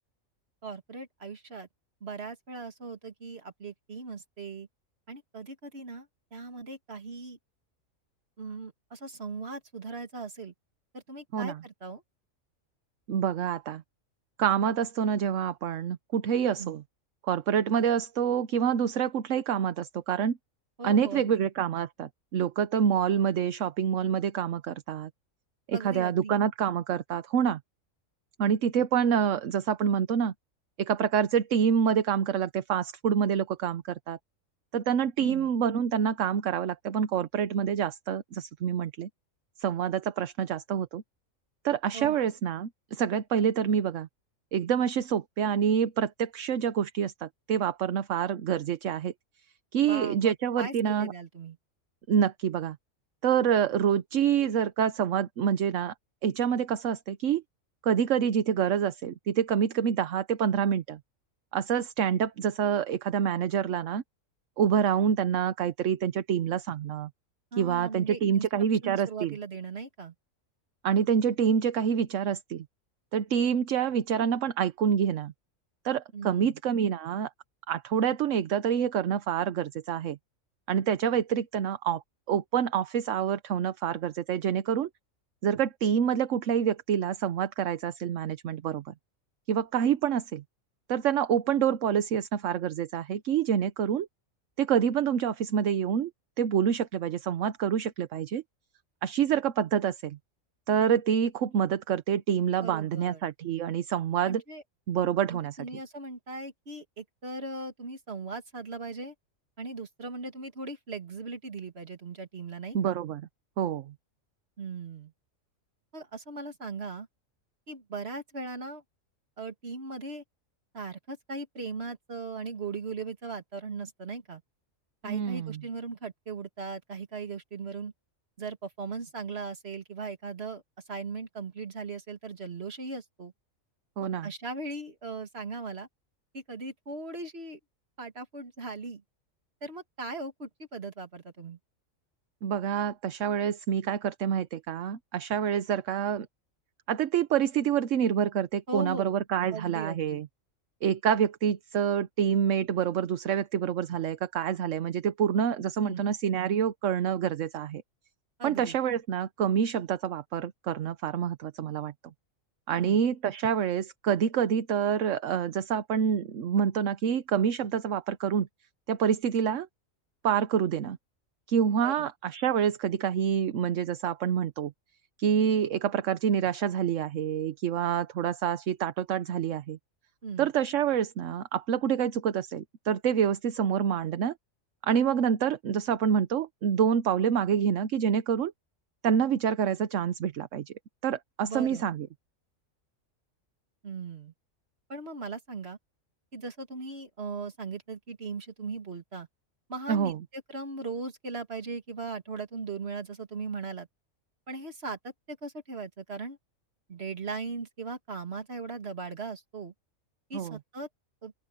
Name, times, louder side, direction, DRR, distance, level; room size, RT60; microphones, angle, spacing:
voice 1, 0.6-1.7 2.0-4.7 5.1-7.4 8.4-10.5 10.9-12.0 16.6-16.8 20.8-21.5 25.7-26.4 35.2-35.5 41.9-42.3 49.8-51.6 67.5-68.5 68.8-70.1 76.1-76.6 102.6-103.2 104.2-104.6 105.3-109.1 109.6-113.0 114.6-115.1 115.9-117.1 117.7-118.8 119.4-120.2 120.7-124.4 125.0-127.9 128.4-130.6 130.9-133.3 134.0-135.9 136.3-137.6 138.0-139.0 139.6-141.6 148.7-149.1 149.5-150.2 155.8-156.0 158.4-158.8 162.8-163.0 171.8-172.1 180.2-180.5 191.4-191.8 193.8-194.3 194.9-195.8 196.3-199.3 199.7-203.9 204.5-206.4 206.9-209.7 210.3-210.9 211.2-211.3, right 4 dB, 50° right, 2.3 m, -38 dB
voice 2, 13.1-13.8 14.4-16.8 17.2-20.4 20.8-25.1 25.7-27.6 28.4-30.3 30.8-34.2 34.7-39.1 39.6-41.0 41.6-44.1 44.5-49.1 49.7-51.1 52.1-52.8 53.2-55.9 56.2-57.4 57.8-61.0 61.5-64.0 64.6-67.1 67.6-69.3 70.8-72.6 73.1-75.3 75.8-77.3 77.7-80.2 80.7-82.0 82.3-84.9 85.4-88.9 89.5-90.4 90.9-94.1 94.6-96.1 96.4-98.4 99.0-100.2 100.7-104.4 104.9-105.6 112.7-113.2 113.6-113.8 125.0-125.6 134.0-134.3 142.4-146.3 146.9-150.3 150.8-157.8 158.4-161.9 162.7-168.5 168.9-169.7 170.2-171.0 171.5-174.7 175.2-179.8 180.4-184.3 184.8-188.5 189.0-190.6 191.0-192.1 199.9-200.2 210.3-210.6, right 8 dB, 70° right, 1.1 m, -27 dB
open air
omnidirectional pair, 1.4 m